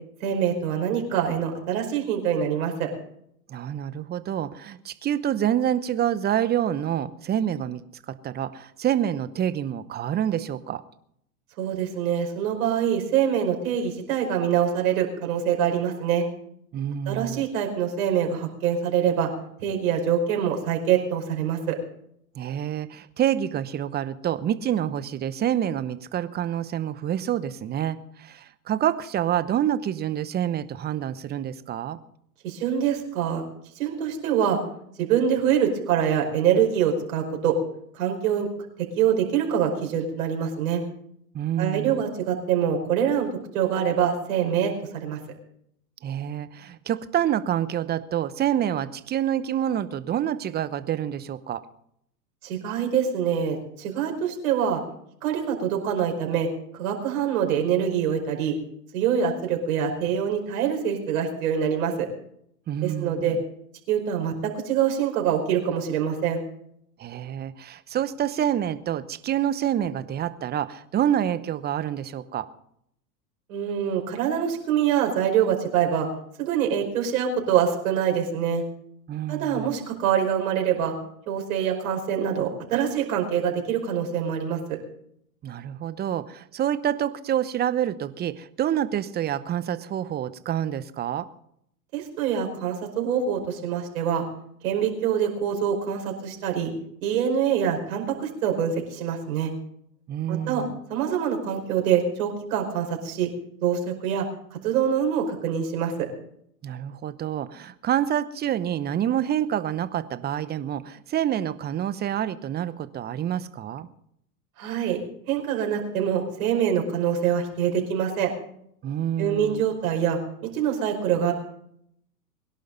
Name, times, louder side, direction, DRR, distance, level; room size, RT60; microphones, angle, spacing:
voice 1, 0.2-2.9 11.6-16.2 17.1-19.3 19.6-21.8 32.4-33.4 33.8-34.6 35.0-37.6 37.9-38.5 39.0-40.8 41.6-43.3 43.5-45.2 52.4-54.8 55.2-56.5 56.7-58.6 58.9-62.1 62.8-63.4 63.9-66.4 73.5-76.1 76.4-78.6 79.3-80.9 81.3-84.8 91.9-94.2 94.6-96.7 97.0-99.5 100.3-100.6 100.9-103.3 103.6-104.3 104.5-106.1 114.6-115.0 115.3-118.3 119.2-121.3, right 8 dB, 60° right, 2 dB, 5.2 m, -25 dB
voice 2, 3.5-7.8 8.1-10.8 16.7-17.4 22.4-32.0 41.3-42.0 46.0-51.6 62.7-63.4 67.0-72.5 79.1-79.7 85.4-91.3 100.1-100.8 106.6-113.9 118.8-119.6, right 10 dB, 20° right, 15 dB, 0.8 m, -27 dB
22.0 x 11.5 x 4.0 m, 0.71 s
hypercardioid pair, 105°, 48 cm